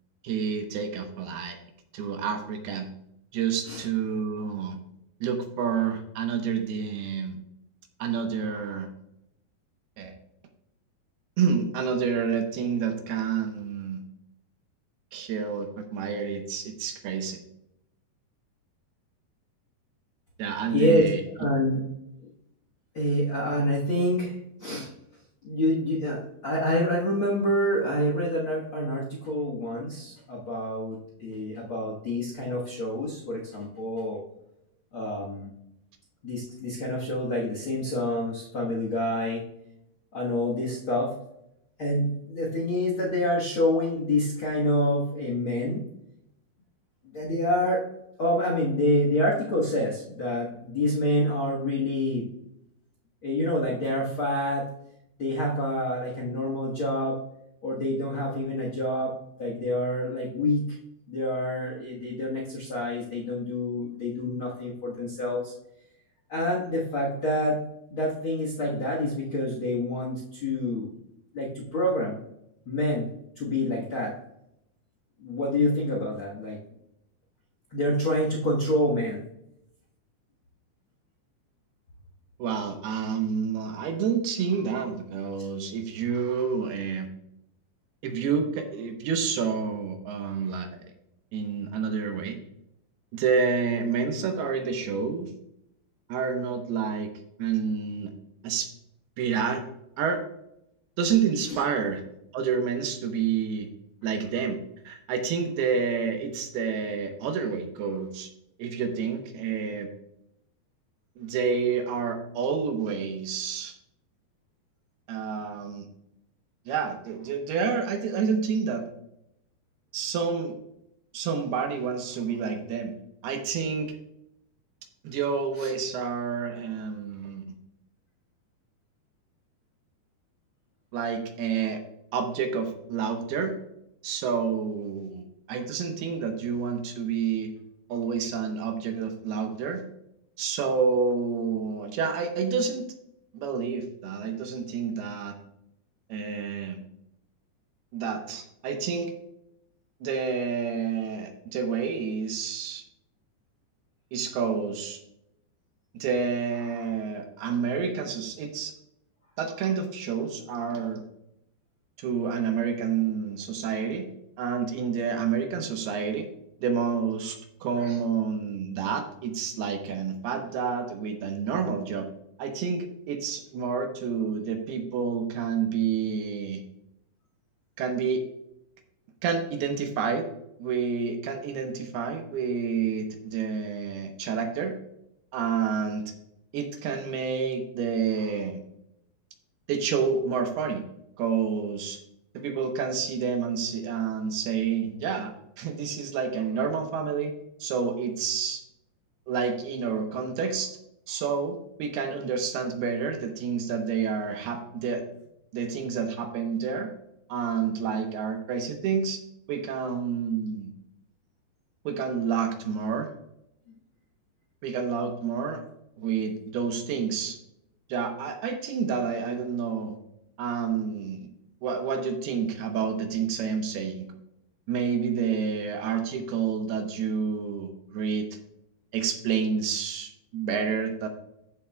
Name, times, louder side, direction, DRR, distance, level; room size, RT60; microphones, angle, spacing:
voice 1, 0.2-1.6 1.9-2.9 3.3-4.8 5.2-7.4 8.0-8.9 10.0-10.1 11.4-14.0 15.1-17.4 20.4-21.2 82.4-87.1 88.0-90.8 91.3-92.4 93.1-95.3 96.1-97.1 97.4-98.1 98.4-98.7 99.2-99.6 100.0-100.2 101.0-102.0 102.3-103.7 104.0-104.6 104.9-108.3 108.6-109.9 111.2-113.8 115.1-115.9 116.7-118.9 119.9-120.5 121.1-122.9 123.2-124.0 125.0-127.5 130.9-131.8 132.1-133.6 134.0-137.5 137.9-139.8 140.4-142.9 143.3-145.4 146.1-146.8 147.9-149.1 150.0-152.8 154.1-155.0 155.9-158.7 159.4-161.0 162.0-164.1 164.4-166.3 166.6-172.1 172.4-176.6 177.8-178.2 179.2-180.3 180.6-184.8 185.3-186.1 186.5-188.6 189.7-190.8 191.2-192.0 192.3-197.3 197.6-198.6 199.3-200.7 201.1-205.0 205.5-206.9 207.3-209.2 209.5-210.7 211.9-213.1 214.6-215.6 216.0-217.4 217.9-220.0 220.4-221.3 221.6-224.1 224.7-228.3 228.9-231.1, right 6 dB, 80° right, 5 dB, 3.0 m, -29 dB
voice 2, 20.7-21.1 21.4-21.8 22.2-22.3 22.9-24.9 25.4-34.2 34.9-35.5 36.2-39.4 40.1-41.1 41.8-45.8 47.0-47.8 48.2-52.3 53.2-54.7 55.2-57.2 57.6-59.1 59.4-60.8 61.1-65.5 66.3-67.6 67.9-70.9 71.3-72.2 72.6-73.1 73.4-74.1 75.2-76.6 77.7-79.2 101.5-101.6 125.6-125.7 167.8-167.9, left 1 dB, 65° left, -2 dB, 1.3 m, -27 dB
14.0 x 7.2 x 2.3 m, 0.80 s
omnidirectional pair, 4.6 m